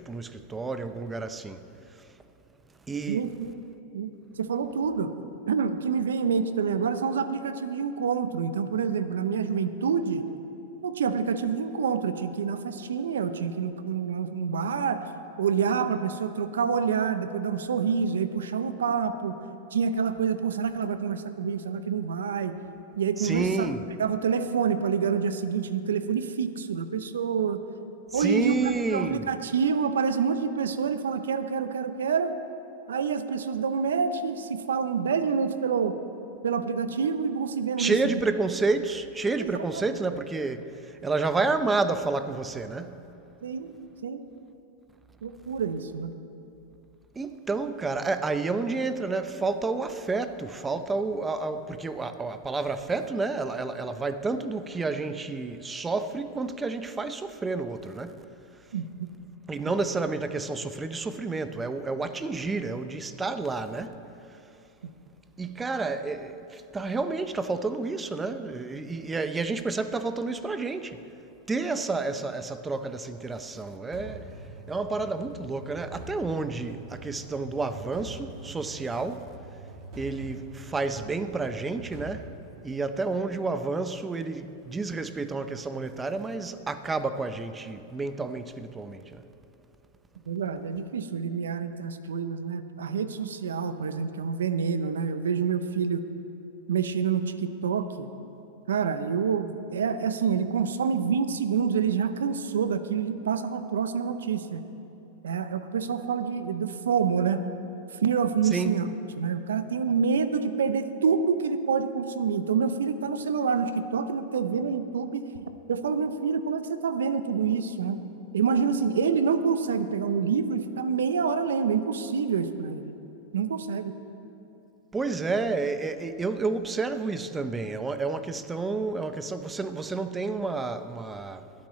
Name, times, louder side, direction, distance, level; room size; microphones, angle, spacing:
voice 1, 0.1-1.7 2.9-3.3 23.2-23.8 28.1-29.3 37.8-42.9 47.2-58.2 59.5-64.0 65.4-71.0 71.5-74.3 74.7-79.3 79.9-82.3 82.6-89.2 108.5-108.8 124.9-131.5, right 3 dB, 15° right, 0.7 m, -30 dB
voice 2, 3.1-3.5 3.9-5.1 5.5-10.2 10.8-15.0 15.4-19.4 19.7-22.5 23.0-23.7 24.0-27.6 28.1-28.6 28.9-32.3 32.9-36.0 36.4-38.2 39.4-39.8 43.4-43.7 44.0-44.2 45.2-46.1 58.7-59.1 59.7-59.8 64.8-64.9 90.3-96.0 96.7-98.1 98.7-104.6 105.2-107.4 108.0-108.9 109.2-118.0 118.3-122.9 123.3-123.9, right 6 dB, 85° right, 0.7 m, -27 dB
sound 1, 73.9-83.1, right 1 dB, 45° right, 2.4 m, -44 dB
22.5 x 8.7 x 3.2 m
hypercardioid pair, 110°, 0 cm